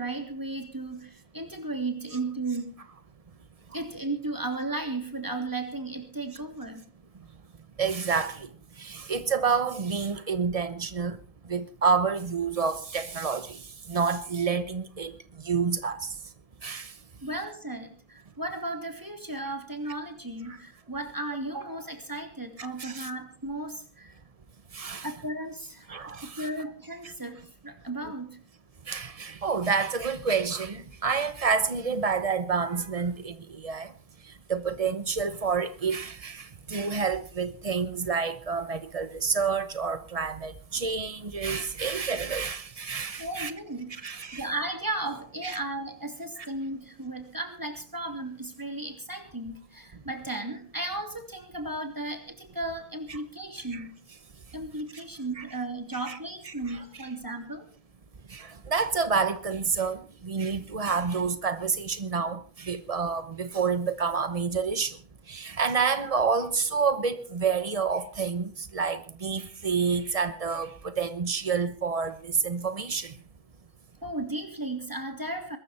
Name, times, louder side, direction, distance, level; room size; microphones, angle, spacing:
voice 1, 0.0-2.7 3.7-6.9 17.2-24.1 25.0-25.9 26.2-28.4 43.2-43.9 44.3-54.0 54.5-57.7 74.0-75.6, right 2 dB, 10° right, 2.8 m, -35 dB
voice 2, 7.8-8.5 8.8-11.2 11.5-16.2 16.6-16.9 20.5-20.6 22.8-23.1 24.7-25.1 25.9-26.5 27.0-27.1 28.9-33.9 34.2-43.5 43.9-44.4 45.4-45.6 46.4-46.5 53.1-53.2 53.7-53.8 54.9-55.0 55.4-55.5 56.1-56.2 56.5-56.6 58.3-65.0 65.3-73.2, right 5 dB, 70° right, 0.3 m, -29 dB
22.0 x 13.0 x 4.3 m
omnidirectional pair, 2.1 m